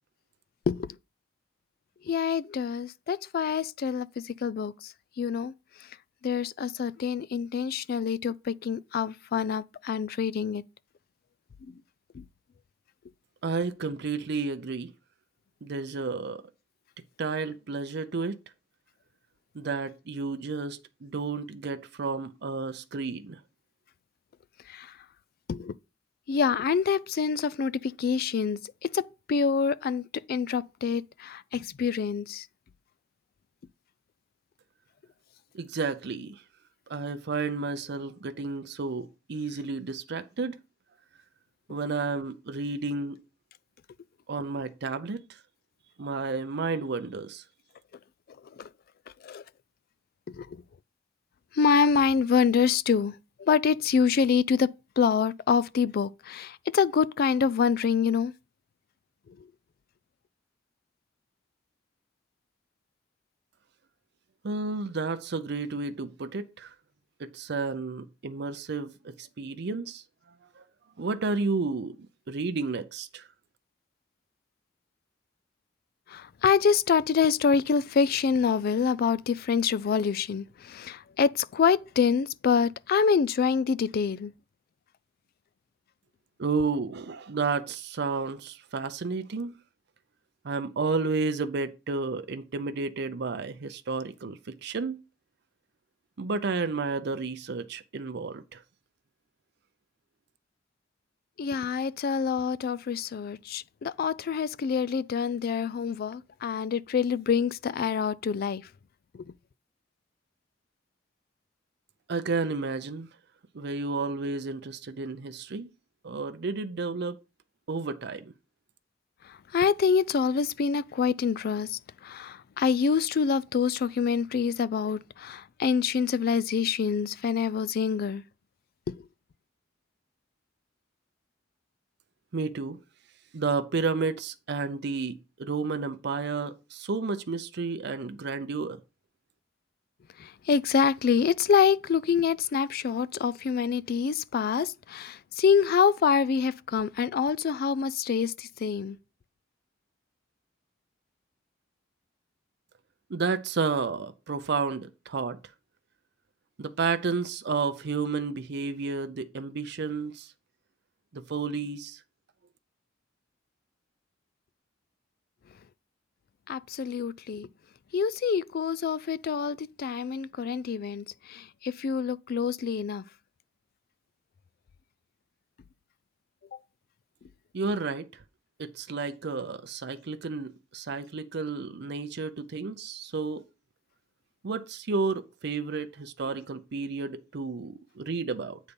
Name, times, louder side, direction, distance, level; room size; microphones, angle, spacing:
voice 1, 2.0-4.9 5.2-5.5 6.2-10.6 11.7-11.8 12.1-12.2 24.7-24.9 25.5-25.7 26.3-32.5 48.6-48.7 49.2-49.4 50.3-50.6 51.5-58.3 76.1-84.3 101.4-108.6 109.1-109.2 119.3-128.2 128.9-129.0 140.2-149.0 166.5-167.5 167.9-173.0, left 6 dB, 55° left, 0.3 m, -26 dB
voice 2, 13.4-14.9 15.6-16.4 17.2-18.4 19.5-23.4 35.5-36.4 36.9-40.6 41.7-43.2 44.3-45.4 46.0-47.4 64.4-66.7 67.2-70.0 70.6-70.7 71.0-72.0 72.3-73.3 86.4-89.6 90.4-95.0 96.2-98.6 112.1-113.1 113.5-115.7 116.0-117.2 117.7-118.3 132.3-132.8 133.3-138.8 153.1-155.4 156.6-160.3 161.1-162.0 177.5-178.1 178.6-183.4 184.4-188.6, right 4 dB, 60° right, 0.6 m, -31 dB
8.1 x 4.1 x 5.2 m
head